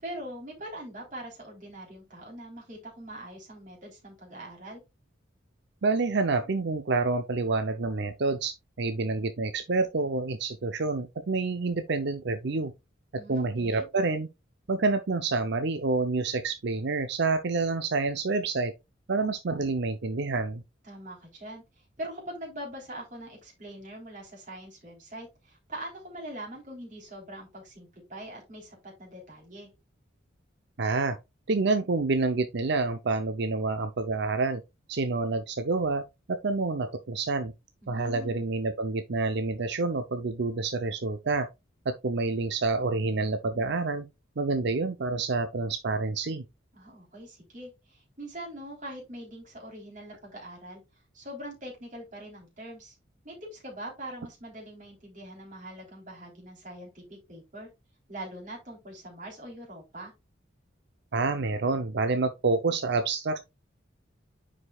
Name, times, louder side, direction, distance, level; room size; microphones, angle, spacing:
voice 1, 0.0-4.8 13.1-13.9 20.8-21.6 22.0-29.7 37.8-38.4 46.7-50.8 51.1-53.0 53.2-57.7 58.1-60.1, right 1 dB, 40° right, 3.5 m, -42 dB
voice 2, 5.8-12.7 13.3-14.3 14.7-18.7 19.1-20.6 30.8-31.2 31.5-34.6 34.9-37.5 37.9-41.5 41.9-44.1 44.4-46.4 61.1-63.4, right 3 dB, 60° right, 0.6 m, -28 dB
9.9 x 5.0 x 2.3 m
head